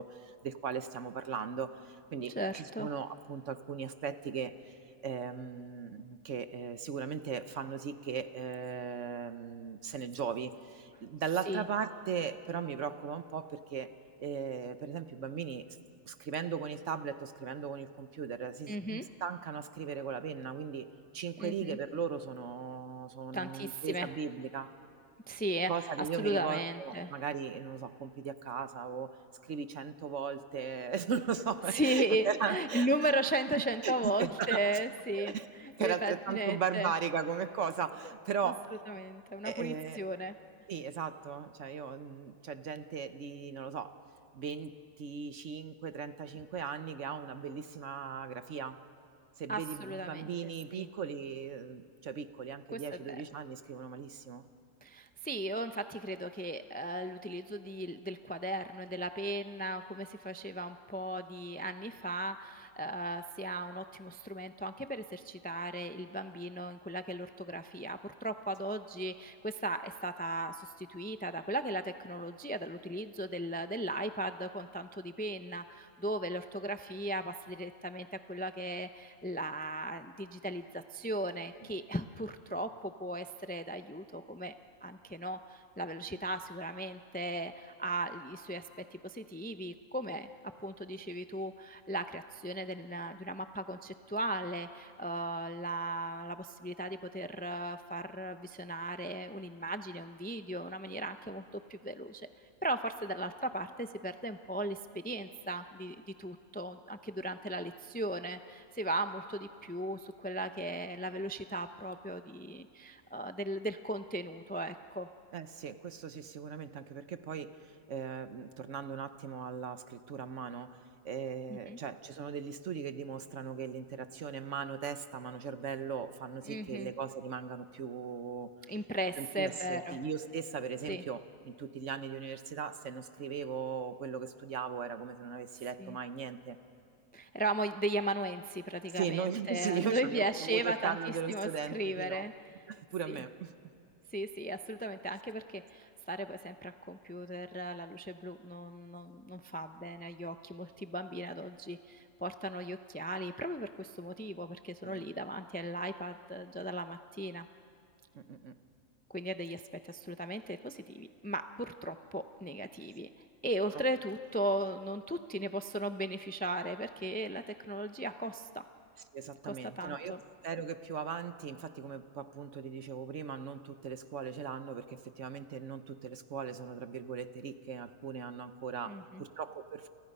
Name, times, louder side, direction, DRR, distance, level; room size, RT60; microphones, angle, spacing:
voice 1, 0.0-4.8 5.0-13.9 14.2-15.8 16.0-20.9 21.1-24.8 25.7-29.2 29.4-32.9 33.8-34.8 35.2-35.5 35.8-38.7 39.4-40.0 40.7-44.0 44.3-44.7 45.0-48.8 49.4-54.5 115.3-128.6 129.2-136.6 139.0-142.2 142.7-143.5 154.8-155.0 158.1-158.6 163.7-163.8 169.1-170.1 170.4-179.9, right 7 dB, 65° right, 11 dB, 1.2 m, -38 dB
voice 2, 2.4-2.9 11.5-11.7 18.7-19.0 21.4-21.8 23.3-24.1 25.3-25.7 26.2-27.1 31.7-35.3 35.6-36.9 38.4-38.5 38.9-40.3 49.5-50.9 52.7-52.8 53.1-53.2 54.8-84.5 84.8-90.3 90.6-102.3 102.6-115.1 121.5-121.8 126.5-126.9 128.7-130.0 130.9-131.0 135.8-136.0 137.1-142.6 143.1-143.2 144.1-157.5 159.1-163.1 163.4-168.7 169.4-170.2 178.8-179.2, right 1 dB, 15° left, 9 dB, 0.3 m, -37 dB
30.0 x 29.0 x 5.5 m, 2.5 s
omnidirectional pair, 1.4 m